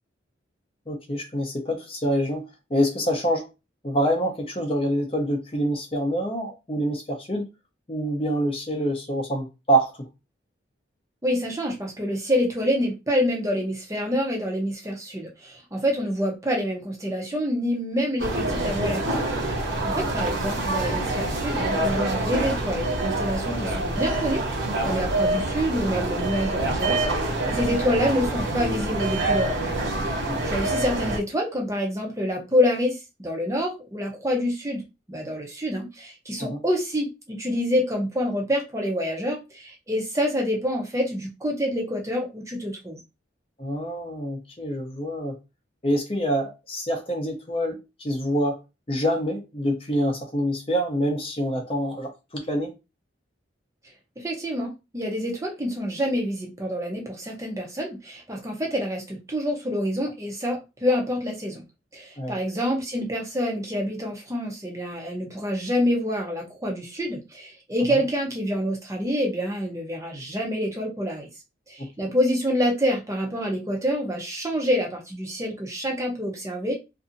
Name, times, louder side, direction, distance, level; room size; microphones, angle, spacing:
voice 1, 0.9-3.5 3.8-7.4 7.9-10.1 19.9-20.1 27.4-27.6 30.3-30.5 36.4-36.6 43.6-45.4 45.8-48.6 48.9-52.7 62.2-62.3 67.9-68.0 71.8-71.9, equal, 30° left, 0.6 m, -26 dB
voice 2, 11.2-24.4 24.8-29.6 30.0-30.2 30.5-34.8 35.1-43.0 54.2-61.6 61.9-71.3 71.7-76.7, equal, 15° right, 0.5 m, -27 dB
sound 1, 18.2-31.2, right 2 dB, 70° right, 0.8 m, -26 dB
2.6 x 2.5 x 2.6 m
head